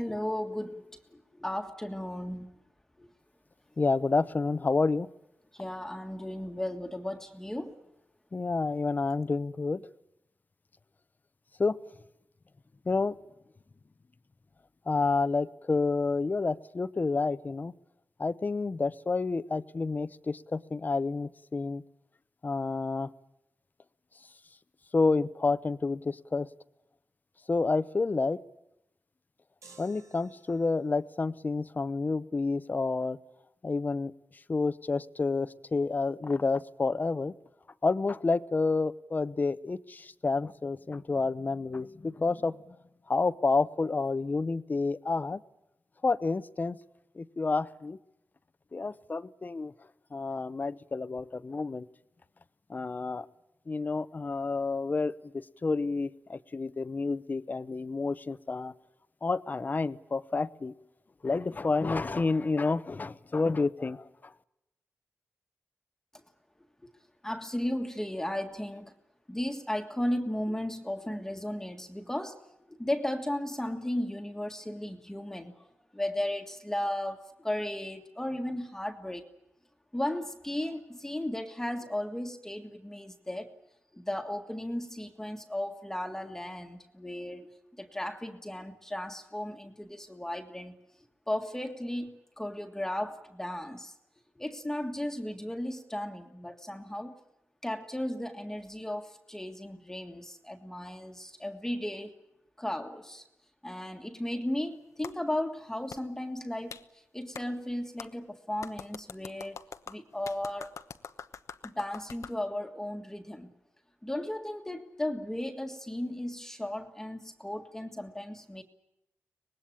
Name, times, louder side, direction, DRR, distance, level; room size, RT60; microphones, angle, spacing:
voice 1, 0.0-2.5 3.0-3.1 5.5-7.8 66.8-66.9 67.2-68.9 69.3-72.4 72.7-75.5 75.9-79.3 79.9-83.5 83.9-87.5 87.8-90.7 91.3-93.9 94.4-97.1 97.6-102.2 102.6-103.2 103.6-109.6 109.9-110.8 111.6-113.5 114.0-118.6, left 1 dB, 10° left, 5 dB, 1.7 m, -35 dB
voice 2, 3.8-5.1 8.3-9.8 11.6-11.8 12.8-13.2 14.9-17.7 18.2-21.8 22.4-23.1 24.9-26.5 27.5-28.4 29.8-33.2 33.6-34.1 34.5-37.3 37.8-42.8 43.1-45.4 46.0-46.8 47.1-48.0 48.7-49.7 50.1-51.9 52.7-53.3 53.7-58.7 59.2-60.7 61.2-64.3, left 3 dB, 35° left, 15 dB, 0.8 m, -29 dB
sound 1, 29.6-30.9, right 4 dB, 85° right, 4.5 m, -56 dB
Clapping, 105.0-105.1 105.9-106.0 106.7-106.8 107.3-107.5 108.0-108.1 108.6-112.4, left 6 dB, 90° left, 1.0 m, -44 dB
24.5 x 20.0 x 8.6 m, 0.85 s
wide cardioid pair, 120°, 5 cm